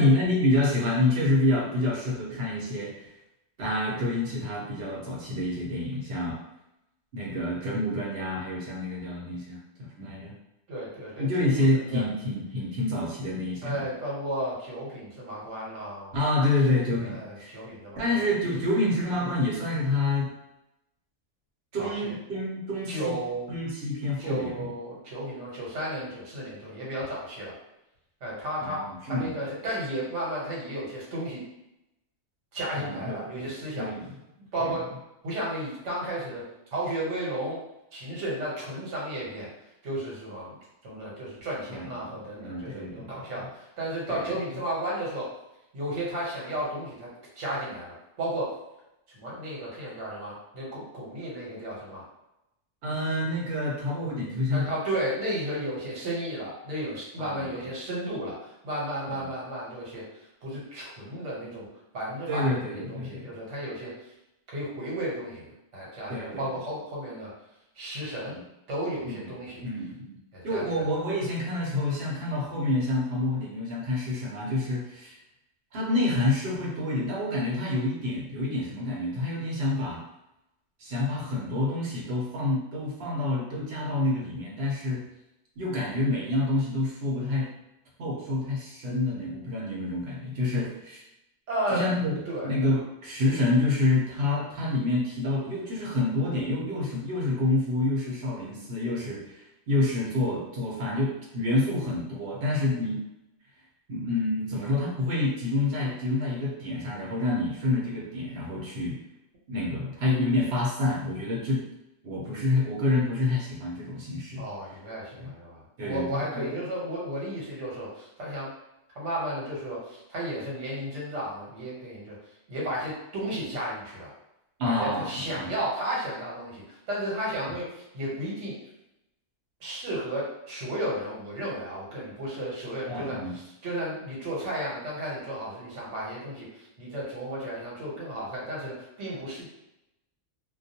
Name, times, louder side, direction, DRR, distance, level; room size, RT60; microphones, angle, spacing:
voice 1, 0.0-3.1 3.6-6.4 7.1-10.3 11.2-13.8 16.1-17.6 18.0-20.3 21.7-23.1 23.5-24.7 28.6-29.3 32.7-33.5 33.8-34.0 34.6-34.7 41.7-41.9 42.4-43.1 44.1-44.3 52.8-54.7 57.2-57.5 59.1-59.3 62.3-63.3 66.1-66.5 69.0-69.3 69.6-70.2 70.4-75.2 75.7-80.0 80.8-85.1 85.6-87.5 88.0-91.0 91.7-103.0 103.9-109.0 109.5-111.6 112.0-114.5 115.2-115.3 115.8-116.5 124.6-125.5 127.4-127.5 132.9-133.4, left 2 dB, 60° right, -3 dB, 0.9 m, -28 dB
voice 2, 10.7-12.0 13.6-16.1 17.0-18.2 21.8-22.1 22.9-23.5 24.2-27.5 28.2-31.4 32.5-33.9 34.5-34.9 35.2-36.4 36.7-37.6 37.9-39.5 39.8-40.5 40.8-45.3 45.7-47.1 47.4-48.5 49.1-52.0 54.5-60.0 60.4-61.7 61.9-63.9 64.5-67.3 67.8-68.3 68.7-69.6 70.3-70.8 91.5-91.9 92.3-92.5 108.6-108.7 114.4-118.5 118.9-122.2 122.5-124.1 124.6-128.5 129.6-139.5, right 1 dB, 85° right, -5 dB, 1.2 m, -33 dB
2.3 x 2.2 x 2.7 m, 0.88 s
omnidirectional pair, 1.2 m